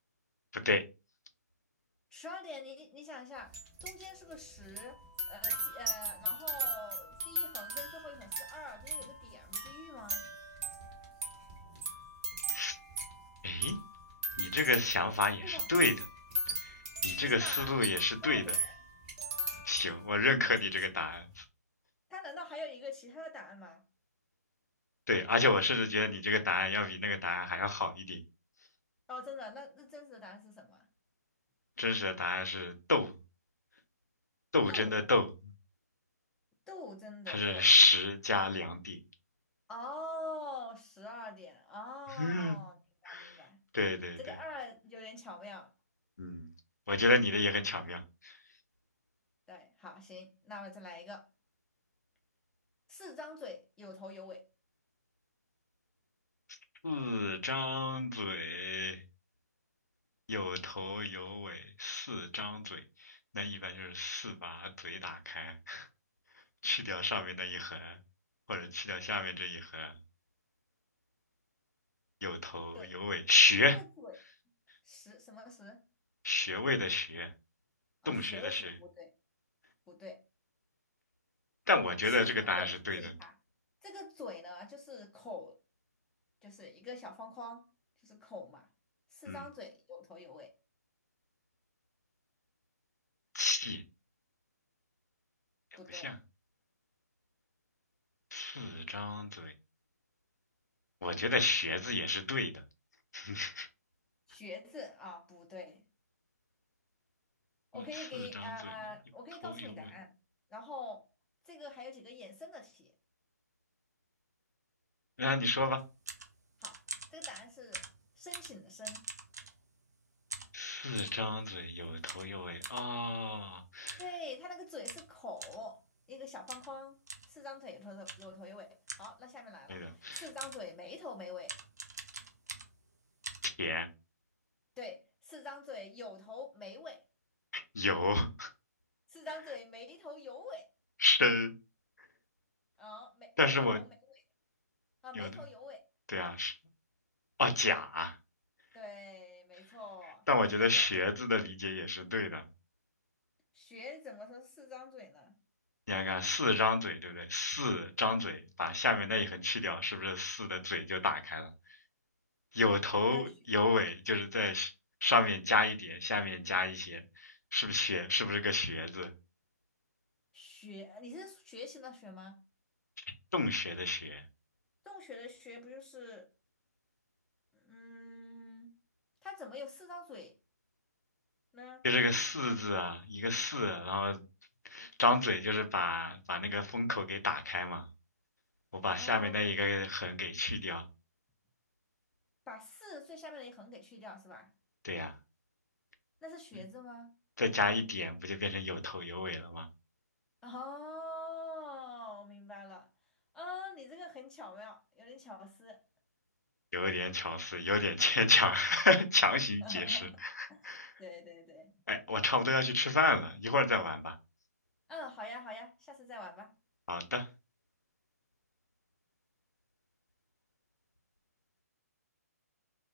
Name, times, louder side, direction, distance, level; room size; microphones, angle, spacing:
voice 1, 2.1-5.0 5.3-10.3 15.4-15.7 17.2-17.8 18.2-18.8 22.1-23.8 29.1-30.9 34.7-35.0 36.7-37.7 39.7-43.6 44.2-45.7 49.5-51.3 52.9-54.5 72.7-72.9 73.7-74.2 74.8-75.8 78.0-79.1 79.9-80.2 82.0-82.3 82.6-82.7 83.0-83.3 83.8-85.6 86.4-87.7 88.0-88.7 89.1-90.5 95.8-96.1 104.3-105.9 107.7-110.1 110.5-111.1 111.4-112.9 116.6-116.8 117.1-117.8 118.2-119.0 124.0-125.8 126.1-127.0 127.3-128.7 129.0-131.6 134.8-137.0 139.1-140.7 142.8-143.8 145.0-145.8 148.7-150.8 153.5-155.3 163.1-163.3 170.3-172.4 174.8-176.3 177.5-178.7 179.2-180.3 181.5-181.8 188.9-189.5 192.5-194.5 196.2-197.1 200.4-202.9 203.3-205.8 209.6-210.2 210.5-211.7 214.9-216.5, left 3 dB, 5° left, 0.4 m, -46 dB
sound 1, 3.5-4.1 4.3-20.1 20.5-20.8, right 1 dB, 35° right, 1.0 m, -38 dB
voice 2, 13.4-13.8 14.4-15.9 16.6-16.7 17.0-18.4 19.6-21.4 25.1-28.2 31.8-33.1 34.5-35.3 37.3-39.0 42.2-42.6 43.1-43.4 43.7-44.2 46.2-46.5 46.9-48.4 56.8-59.0 60.3-65.9 66.6-68.0 68.5-69.9 72.2-73.8 76.2-77.3 78.1-78.7 81.7-83.1 89.3-89.4 93.3-93.8 95.9-96.2 98.3-99.5 101.0-102.5 103.1-103.7 107.7-108.7 109.4-109.7 115.2-115.8 120.5-124.0 129.7-130.3 133.6-133.9 137.5-138.5 141.0-141.5 143.4-143.8 145.1-145.4 146.1-146.5 147.4-148.2 150.3-152.4 155.9-161.5 162.5-164.7 165.0-169.1 173.3-174.2 181.8-184.2 184.7-187.8 188.7-190.8 194.8-195.1 197.4-199.7 206.7-210.9 211.9-214.1 216.9-217.3, left 3 dB, 80° left, 0.5 m, -31 dB
sound 2, 115.8-119.9 120.3-121.2 122.1-122.9 123.8-124.1 124.4-124.5 124.8-125.7 126.5-126.7 127.1-127.3 128.1-128.4 128.9-129.2 129.8-129.9 130.1-130.7 131.4-132.9 133.2-133.5, right 3 dB, 80° right, 0.5 m, -45 dB
2.2 x 2.1 x 2.6 m
figure-of-eight pair, 135°, 9 cm